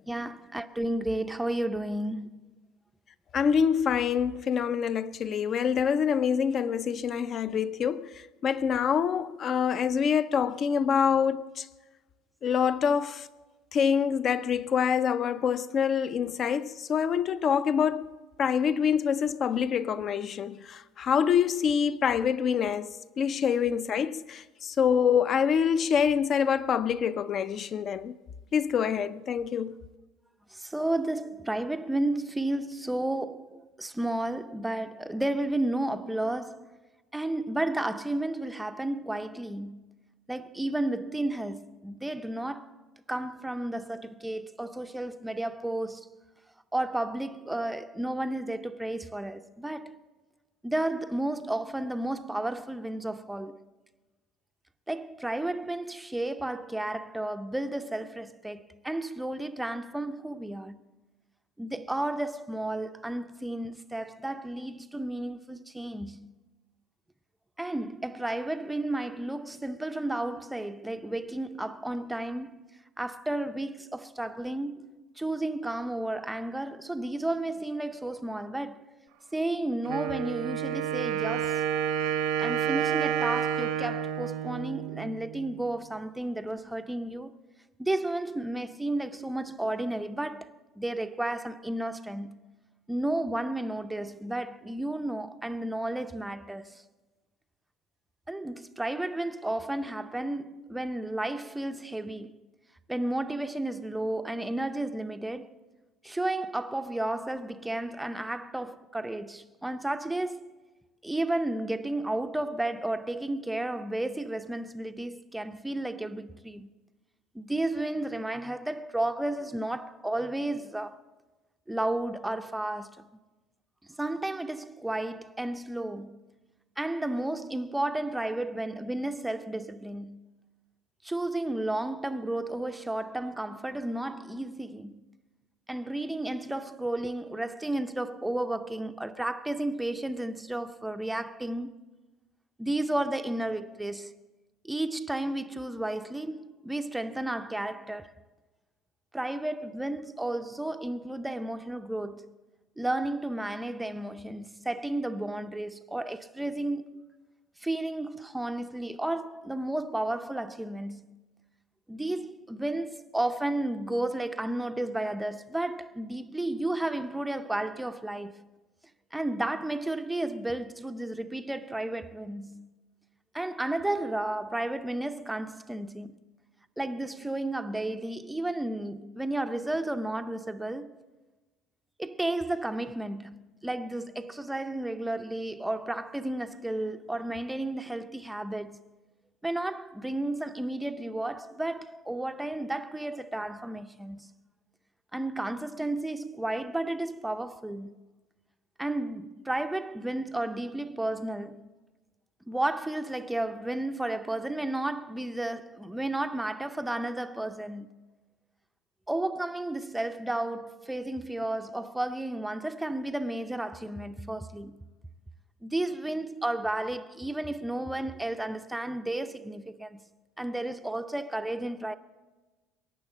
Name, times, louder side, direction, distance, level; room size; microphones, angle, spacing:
voice 1, 0.1-2.5 30.5-36.7 37.1-39.9 40.3-42.8 43.1-46.1 46.7-50.0 50.6-53.6 54.9-60.8 61.6-66.3 67.6-72.6 73.0-78.9 79.3-81.6 82.4-87.3 87.8-92.4 92.9-96.8 98.3-102.4 102.9-105.6 106.0-110.5 111.0-116.7 117.3-121.0 121.7-123.1 124.0-126.2 126.8-130.3 131.0-135.0 135.7-141.7 142.6-144.2 144.6-148.1 149.1-152.3 152.8-157.0 157.6-161.2 161.9-168.4 169.1-172.7 173.3-176.2 176.8-181.0 182.0-188.8 189.4-194.3 195.1-198.0 198.8-201.7 202.5-207.9 209.1-214.8 215.6-220.0 220.4-221.9, right 1 dB, 5° right, 0.6 m, -32 dB
voice 2, 3.3-11.7 12.4-13.3 13.7-18.1 18.4-28.2 28.5-29.8, left 7 dB, 40° left, 0.6 m, -26 dB
Wind instrument woodwind instrument, 79.8-85.6, right 9 dB, 85° right, 1.1 m, -30 dB
22.0 x 8.9 x 7.2 m
cardioid pair, 135°, 0 cm